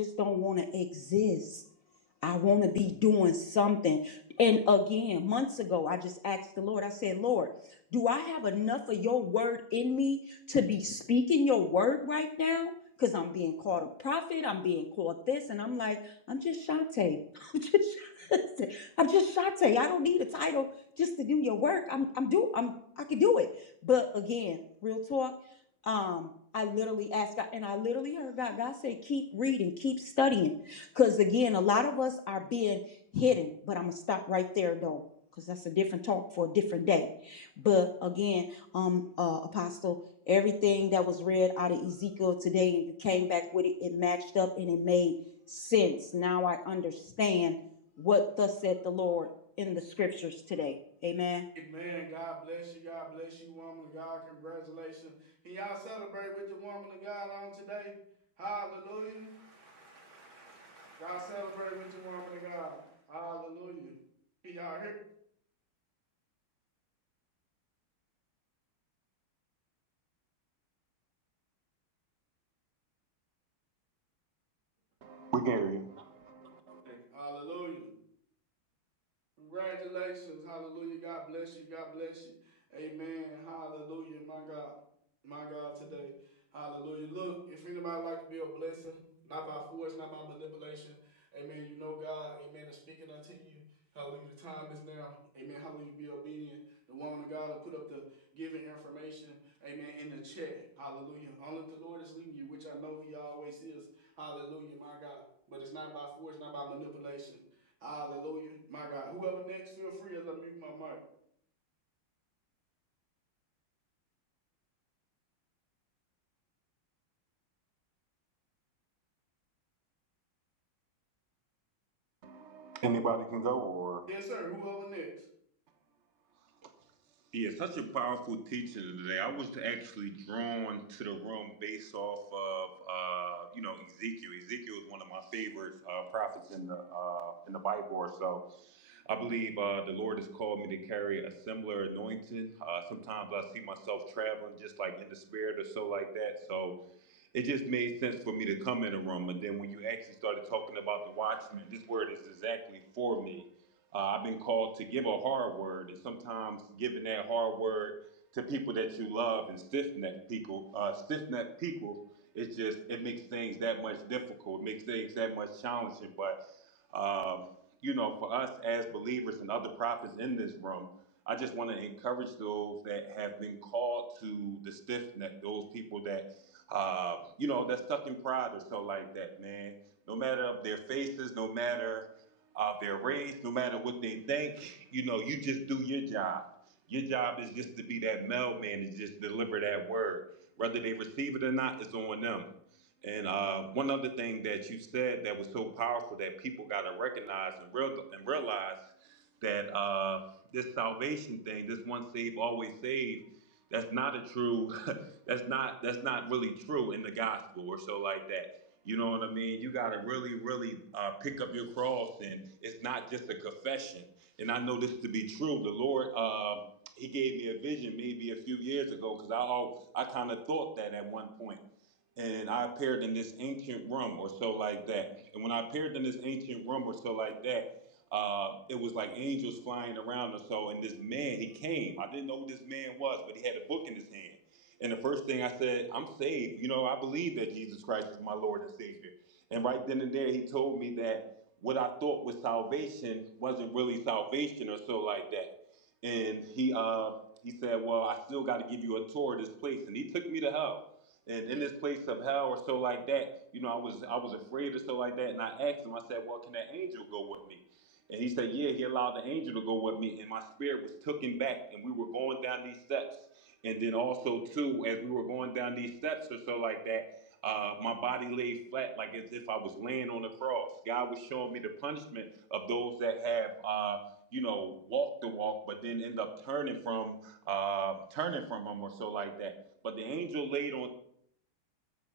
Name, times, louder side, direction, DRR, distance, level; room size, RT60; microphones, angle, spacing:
voice 1, 0.0-1.6 2.2-12.7 13.0-20.7 21.0-25.3 25.8-35.0 35.4-40.0 40.3-45.1 45.5-47.6 48.0-49.3 49.6-50.8 51.0-51.4, left 6 dB, 60° left, 8 dB, 0.9 m, -29 dB
voice 2, 51.6-58.0 58.4-64.0 64.4-64.9 75.2-75.3 76.2-76.3 76.8-77.9 79.4-84.8 85.2-93.6 93.9-107.4 107.8-111.0 124.1-125.3, right 2 dB, 70° right, 0 dB, 4.1 m, -43 dB
voice 3, 75.0-77.0 122.2-124.1 126.6-126.7 127.3-146.7 147.1-153.4 153.9-157.9 158.3-162.0 162.3-166.4 166.9-167.5 167.8-170.9 171.3-176.2 176.5-179.7 180.1-182.1 182.5-186.5 186.9-190.2 190.6-192.4 193.0-198.8 199.0-200.2 200.5-203.2 203.7-205.0 205.3-208.5 208.8-214.0 214.4-216.6 217.0-221.6 222.2-227.6 228.1-239.1 239.5-241.2 241.6-245.5 246.0-247.2 247.4-250.8 251.3-257.6 258.1-263.1 263.4-267.0 267.4-272.3 272.5-274.0 274.3-279.5 279.8-280.9, right 5 dB, 40° right, 7 dB, 1.3 m, -35 dB
14.0 x 7.8 x 7.1 m, 0.66 s
omnidirectional pair, 2.2 m